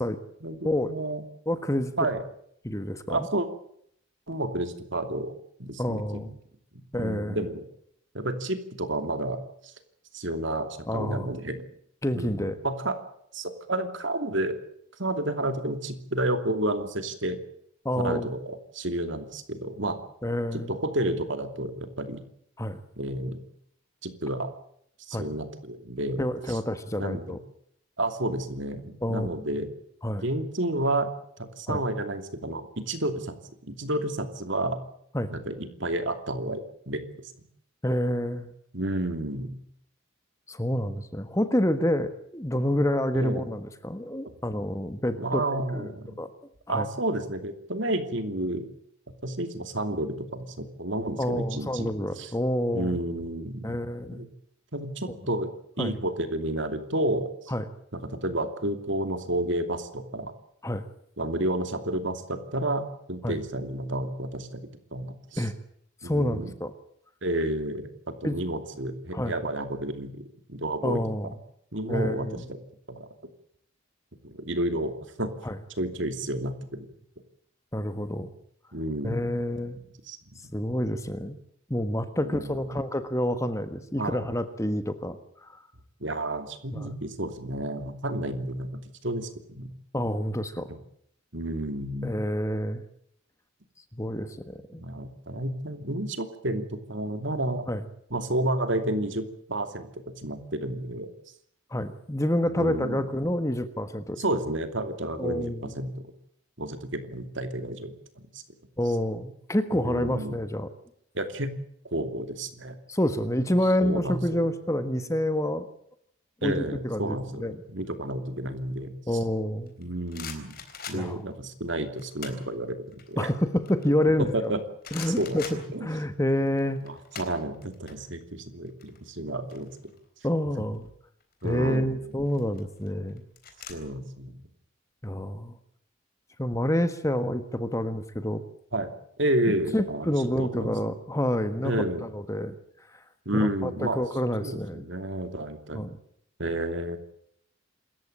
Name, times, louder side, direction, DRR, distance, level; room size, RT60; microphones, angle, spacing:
voice 1, 0.9-1.2 2.0-2.2 3.1-3.5 4.3-5.3 5.6-6.3 6.7-7.7 8.1-9.4 9.6-9.7 10.1-11.6 12.1-13.0 13.3-14.6 15.0-17.4 18.0-20.0 20.7-22.2 23.0-23.4 24.0-24.5 25.1-26.2 26.5-26.6 27.0-27.4 28.0-29.7 30.2-31.1 31.4-33.4 33.6-34.8 35.3-37.1 38.7-39.6 43.1-43.5 45.1-46.2 46.7-48.7 49.2-52.3 52.7-53.8 54.1-54.3 54.7-55.5 55.8-57.3 57.9-60.3 61.2-65.4 66.0-66.5 67.2-67.9 68.2-70.2 70.5-71.0 71.7-72.6 72.9-73.1 74.2-75.3 75.8-76.9 78.7-79.3 80.1-80.4 82.2-82.8 84.0-84.3 86.0-89.7 90.7-90.8 91.3-92.2 94.8-97.7 98.1-99.9 100.2-101.1 102.6-103.0 104.2-106.1 106.6-107.9 108.3-108.4 109.7-110.4 111.1-111.5 111.9-112.8 113.8-114.5 116.4-118.9 119.8-120.6 120.9-123.3 124.2-124.6 125.1-125.4 125.7-125.9 126.8-129.7 131.4-132.0 133.7-134.3 138.7-140.1 140.4-140.7 141.6-142.1 143.3-144.0 144.4-145.8 146.4-147.0, right 1 dB, 60° right, 8 dB, 2.8 m, -31 dB
voice 2, 1.5-1.9 2.6-3.2 5.8-6.3 6.9-7.4 10.9-11.3 12.0-12.6 17.8-18.3 20.2-20.7 22.6-22.8 25.1-25.3 26.2-27.4 29.0-29.5 30.0-30.3 31.7-31.8 35.1-35.3 37.8-38.5 40.5-46.3 46.7-46.9 51.2-53.0 53.6-54.3 55.8-55.9 57.5-57.7 60.6-60.9 63.2-63.4 65.4-65.5 66.0-66.7 68.2-68.4 69.1-69.3 70.8-71.3 71.9-72.5 75.4-75.6 77.7-78.3 79.0-79.8 80.5-81.4 81.7-85.6 86.7-86.9 89.9-90.7 92.0-92.8 93.9-94.8 97.7-97.8 101.7-104.2 105.2-105.7 108.8-110.7 112.9-115.7 116.4-117.6 119.1-119.7 120.9-121.2 123.2-124.3 124.9-126.8 130.2-130.9 131.4-133.2 135.0-135.6 136.4-138.4 139.7-141.7 142.0-142.5 142.9-143.0 143.4-144.9 145.7-145.9, left 1 dB, 15° left, 10 dB, 1.4 m, -28 dB
Nerf Surgefire Reload Shot & Rattle, 119.7-121.3 122.0-122.5 122.9-124.4 124.8-126.2 126.5-127.9 128.2-128.4 128.7-130.2 131.2-131.6 132.3-133.7, left 7 dB, 45° left, 4.1 m, -42 dB
27.0 x 14.5 x 8.8 m, 0.68 s
head